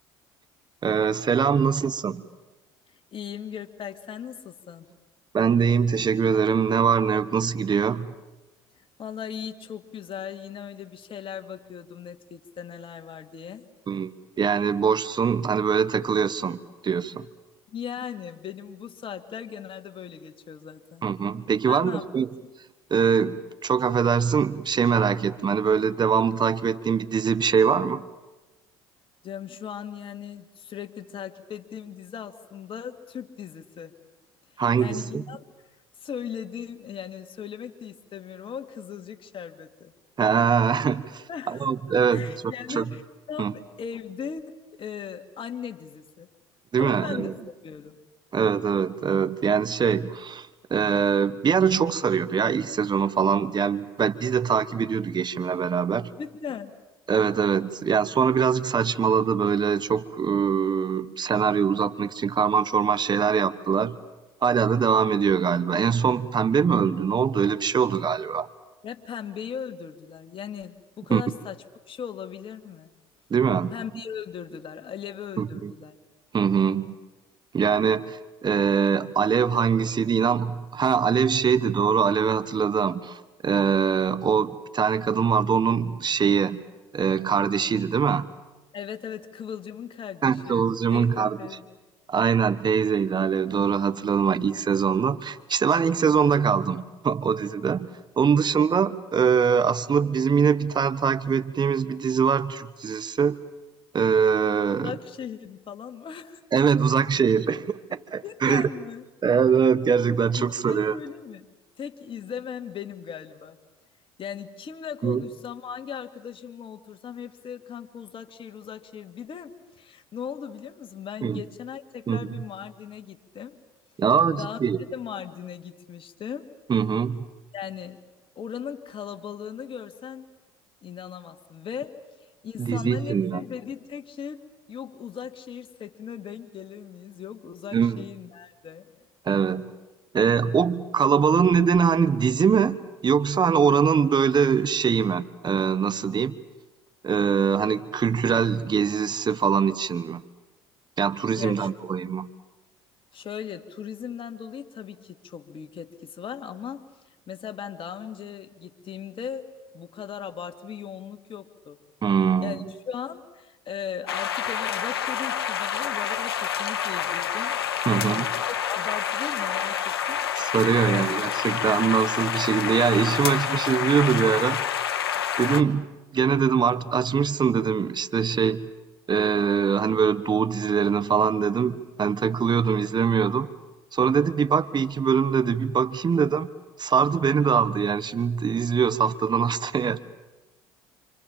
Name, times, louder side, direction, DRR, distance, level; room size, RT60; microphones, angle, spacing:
voice 1, 0.8-2.2 5.3-8.1 13.9-17.3 21.0-22.3 22.9-28.0 34.6-35.2 40.2-42.3 42.7-42.9 43.4-43.5 46.7-47.3 48.3-56.1 57.1-64.0 64.4-68.5 71.1-71.2 73.3-74.0 75.4-75.7 76.3-76.9 77.5-86.6 86.9-88.3 90.2-91.4 92.1-97.9 98.2-103.4 103.9-104.9 106.5-108.7 109.2-111.0 115.0-115.2 121.2-121.4 122.1-122.3 124.0-124.8 126.7-127.2 132.6-133.4 137.7-138.0 139.2-139.7 140.1-146.4 147.0-150.2 151.0-152.3 162.0-162.6 167.9-168.2 170.4-174.6 175.4-175.9 176.1-178.7 179.1-183.5 183.9-186.5 186.8-190.1, right 6 dB, 35° right, 14 dB, 1.4 m, -23 dB
voice 2, 3.1-4.9 9.0-13.7 17.7-21.1 21.7-22.1 29.2-33.9 34.8-35.4 36.0-39.9 41.3-41.7 42.1-43.0 43.3-46.3 46.8-48.0 56.2-56.7 68.8-71.6 71.9-72.9 73.7-76.0 88.7-91.7 104.8-106.4 108.2-109.1 110.4-111.5 111.8-113.6 114.2-123.6 124.3-124.6 124.9-126.5 127.5-128.0 128.4-130.3 130.8-134.4 134.7-138.9 151.3-151.7 153.1-156.9 157.3-159.5 159.7-161.8 162.4-167.6 167.9-168.3 168.6-170.3 170.8-171.1, left 8 dB, 45° left, 6 dB, 2.4 m, -38 dB
sound 1, 164.1-175.6, left 9 dB, 90° left, 1.2 m, -28 dB
28.0 x 27.0 x 7.4 m, 1.1 s
hypercardioid pair, 65°, 13 cm